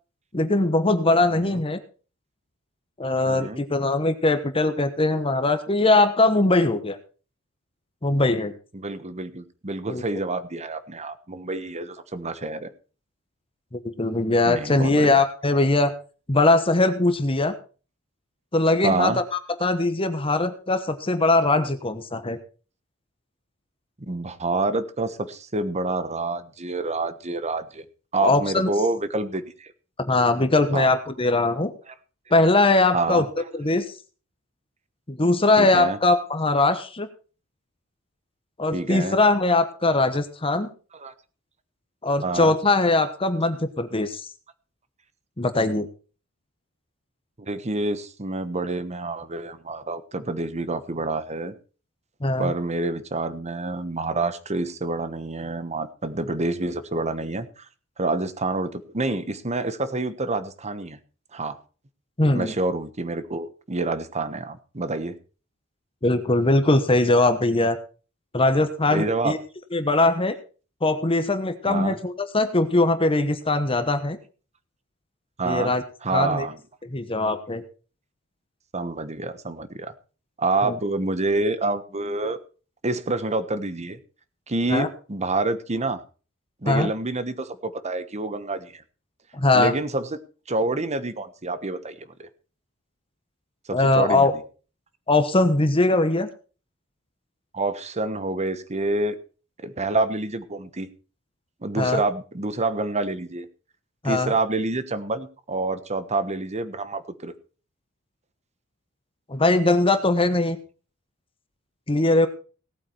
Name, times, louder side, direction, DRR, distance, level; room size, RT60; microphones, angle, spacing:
voice 1, 0.3-1.8 3.0-7.0 8.0-8.5 9.9-10.0 13.7-15.9 16.3-17.5 18.5-19.1 19.6-22.4 28.2-28.7 30.1-31.7 32.3-33.2 33.5-33.9 35.1-37.1 38.6-40.7 42.0-44.3 45.4-45.9 52.2-52.5 62.2-62.5 66.0-67.8 68.3-69.4 69.7-70.3 70.8-74.2 75.4-75.8 76.1-76.4 76.9-77.6 80.6-80.8 84.7-84.9 86.6-86.9 89.3-89.7 93.7-94.3 95.1-96.3 101.8-102.0 104.0-104.3 109.3-110.6 111.9-112.3, left 2 dB, 25° left, 9 dB, 1.2 m, -21 dB
voice 2, 3.3-3.6 8.7-12.7 14.4-15.2 18.8-19.2 24.1-27.8 28.1-29.7 30.7-30.9 31.9-32.0 32.9-33.5 35.6-36.0 38.7-39.2 41.0-41.1 42.2-42.5 47.4-51.5 52.4-57.6 58.0-61.0 61.3-61.6 62.3-65.2 68.9-69.4 71.7-72.0 75.4-75.7 76.0-76.6 78.7-79.9 80.4-82.4 82.8-84.0 84.5-86.0 86.6-88.8 89.5-90.2 90.5-92.3 93.7-94.4 97.5-99.2 99.6-100.9 101.6-103.5 104.0-107.3, right 2 dB, 30° right, 13 dB, 1.2 m, -27 dB
18.0 x 8.5 x 4.5 m, 0.37 s
head